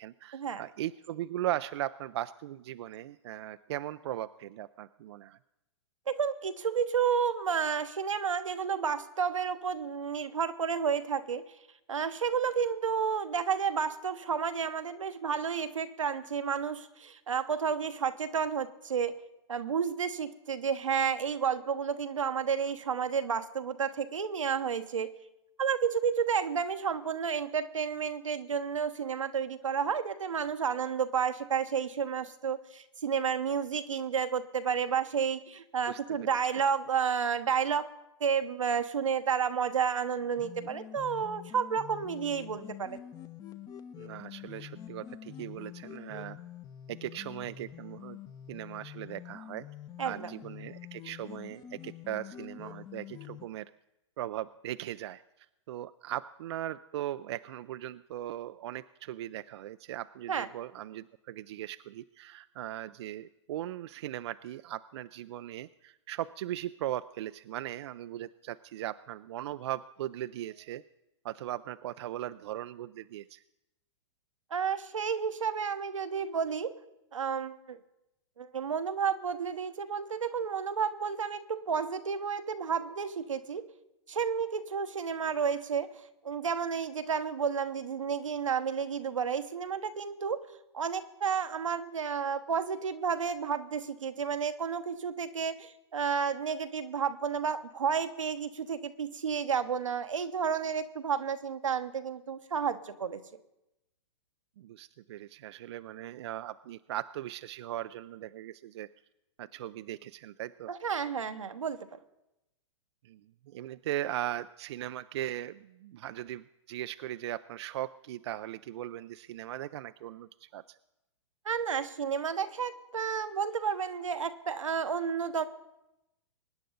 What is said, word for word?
দেখেন। হ্যাঁ। আ এই ছবিগুলো আসলে আপনার বাস্তবিক জীবনে আ কেমন প্রভাব ফেলে আপনার কি মনে হয়? দেখুন কিছু, কিছু মা সিনেমা যেগুলো বাস্তবের উপর নির্ভর করে হয়ে থাকে, আ সেগুলো কিন্তু দেখা যায় বাস্তব সমাজে আমাদের বেশ ভালোই ইফেক্ট আনছে। মানুষ আ কোথাও গিয়ে সচেতন হচ্ছে, আ বুঝতে শিখছে যে হ্যাঁ, এই গল্পগুলো কিন্তু আমাদের এই সমাজের বাস্তবতা থেকেই নেয়া হয়েছে। আবার কিছু, কিছু তো একদমই সম্পূর্ণ এন্টারটেইনমেন্ট এর জন্যও সিনেমা তৈরি করা হয় যাতে মানুষ আনন্দ পায়। সেখানে সেই সমস্ত সিনেমার মিউজিক এনজয় করতে পারে বা সেই আ বুঝতে কিছু পেরেছি। ডায়ালগ আ ডায়ালগকে আ শুনে তারা মজা আনন্দ নিতে পারে। তো সব রকম মিলিয়েই বলতে পারেন। না আসলে সত্যি কথা ঠিকই বলেছেন। আ একেক সময় একেক ম সিনেমা আসলে দেখা হয়। আর একদম। জীবনের একেক সময়ে একেকটা সিনেমা হয়তো একেক রকমের প্রভাব রেখে যায়। তো আপনার তো এখনো পর্যন্ত অনেক ছবি দেখা হয়েছে। আপনি যদি হ্যাঁ। ব আমি যদি আপনাকে জিজ্ঞেস করি আ যে কোন সিনেমাটি আপনার জীবনে সবচেয়ে বেশি প্রভাব ফেলেছে? মানে আমি বোঝাতে চাচ্ছি যে আপনার মনোভাব বদলে দিয়েছে অথবা আপনার কথা বলার ধরন বদলে দিয়েছে? আ সেই হিসাবে আমি যদি বলি, আম উম মনোভাব বদলে দিয়েছে বলতে দেখুন মনোভাব বলতে আমি একটু পজিটিভ ওয়েতে ভাবতে শিখেছি। সেমনি কিছু সিনেমা রয়েছে। উম যেমন এই যেটা আমি বললাম যে 'জিন্দেগি না মিলেগি দুবারা' এই সিনেমাটা কিন্তু অনেকটা আমার আ পজিটিভ ভাবে ভাবতে শিখিয়েছে। মানে কোনো কিছু থেকে আ নেগেটিভ ভাববো না বা ভয় পেয়ে কিছু থেকে পিছিয়ে যাবো না। এই ধরনের একটু ভাবনা চিন্তা আনতে কিন্তু সাহায্য করেছে। বুঝতে পেরেছি। আসলে মানে আ আপনি একটু আত্মবিশ্বাসী হওয়ার জন্য দেখা গেছে যে আ ছবি দেখেছেন, তাই তো? হ্যাঁ, হ্যাঁ, হ্যাঁ, বলতে পারেন। হুম, এমনিতে আ সিনেমাকে ভা যদি জিজ্ঞেস করি যে আপনার শখ কি? তাহলে কি বলবেন যে সিনেমা দেখা নাকি অন্য কিছু আছে? না, না সিনেমা দেখা একটা বলতে পারবেন যে একটা আ অন্যতম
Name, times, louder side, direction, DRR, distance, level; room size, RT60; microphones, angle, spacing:
voice 1, 0.0-5.4 35.9-36.0 36.5-36.6 44.0-46.4 46.9-48.2 48.5-49.7 50.0-53.7 54.2-70.8 71.2-73.4 104.6-108.9 109.4-110.7 113.0-113.2 113.5-120.8, right 13 dB, 60° right, 12 dB, 0.4 m, -38 dB
voice 2, 6.1-11.4 11.9-19.1 19.5-25.1 25.6-37.9 38.2-43.0 50.0-50.3 60.3-60.5 74.5-76.7 77.1-77.8 78.4-83.7 84.1-90.4 90.7-103.2 110.7-111.8 121.4-125.5, right 7 dB, 90° right, 9 dB, 1.1 m, -31 dB
sound 1, 40.4-53.5, left 11 dB, 25° left, 0.9 m, -46 dB
23.5 x 10.0 x 3.9 m, 0.92 s
hypercardioid pair, 125°, 16 cm